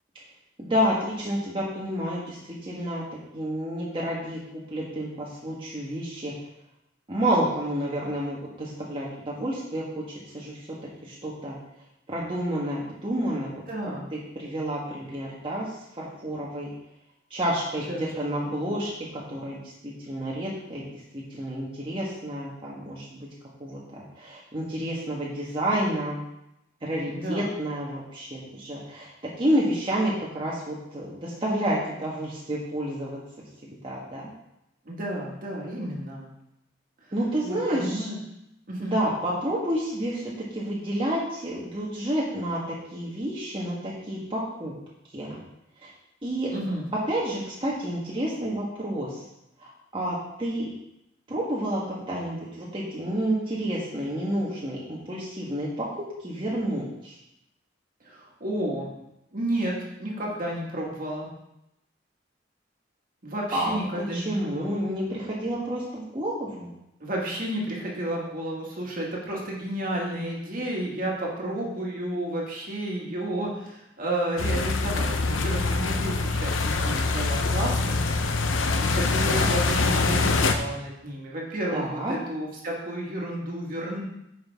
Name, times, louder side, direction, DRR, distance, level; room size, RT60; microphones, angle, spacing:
voice 1, 0.6-3.0 3.3-4.4 4.7-6.3 7.1-9.9 10.3-10.5 11.0-11.6 12.1-13.5 14.3-16.7 17.3-20.9 21.1-23.2 23.6-26.2 26.8-29.1 29.4-33.2 33.6-34.3 37.1-38.1 38.8-44.7 45.1-45.4 45.8-45.9 46.2-46.5 47.1-49.2 49.6-50.7 51.3-57.1 63.5-63.8 64.1-66.7 81.7-82.1, right 1 dB, 25° right, -5 dB, 1.5 m, -29 dB
voice 2, 13.7-14.1 17.9-18.1 27.1-27.5 34.8-36.3 37.4-38.2 38.7-39.0 46.5-46.8 58.0-58.9 59.3-61.3 63.2-64.7 67.0-84.0, right 1 dB, 45° right, -2 dB, 2.1 m, -31 dB
sound 1, 74.4-80.5, left 3 dB, 85° left, 0.8 m, -24 dB
9.7 x 6.4 x 3.6 m, 0.85 s
head